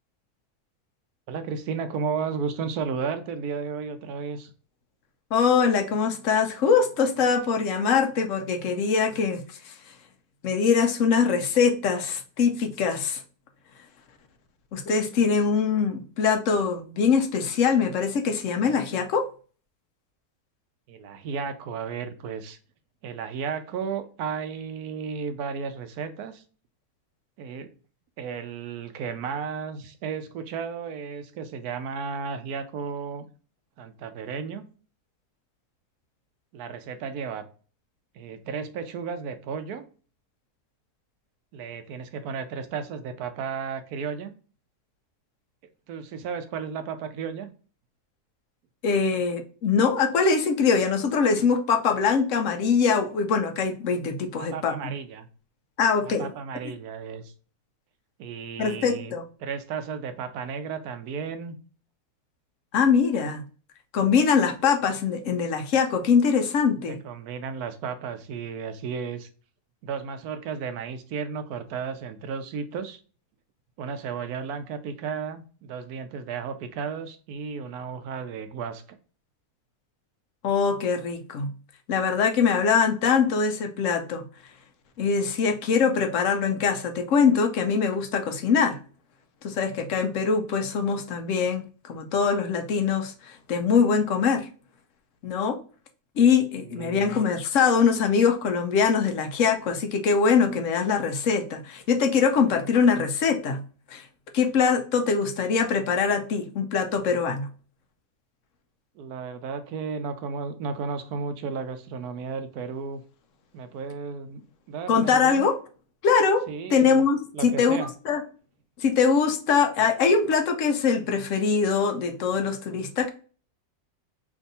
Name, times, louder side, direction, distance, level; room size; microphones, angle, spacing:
voice 1, 1.3-4.5 20.9-22.6 23.0-26.4 27.4-27.7 28.2-33.3 33.8-34.6 36.5-37.4 38.1-39.8 41.5-44.3 45.9-47.5 54.4-55.3 56.0-57.3 58.2-59.1 59.4-61.6 66.9-69.3 69.8-73.0 73.8-78.8 96.6-97.2 109.0-113.0 113.5-114.4 114.7-115.5 116.5-117.0 117.3-117.9, right 6 dB, 75° right, 1.1 m, -33 dB
voice 2, 5.3-9.7 10.4-13.2 14.7-19.3 48.8-54.7 55.8-56.3 58.6-59.2 62.7-63.4 63.9-67.0 80.4-81.5 81.9-84.2 85.0-88.8 89.4-94.5 95.2-95.6 96.2-103.6 103.9-104.0 104.3-107.5 114.9-115.6 116.0-116.4 116.7-118.2 118.8-123.1, left 5 dB, 60° left, 0.9 m, -23 dB
3.5 x 2.6 x 4.0 m
omnidirectional pair, 1.6 m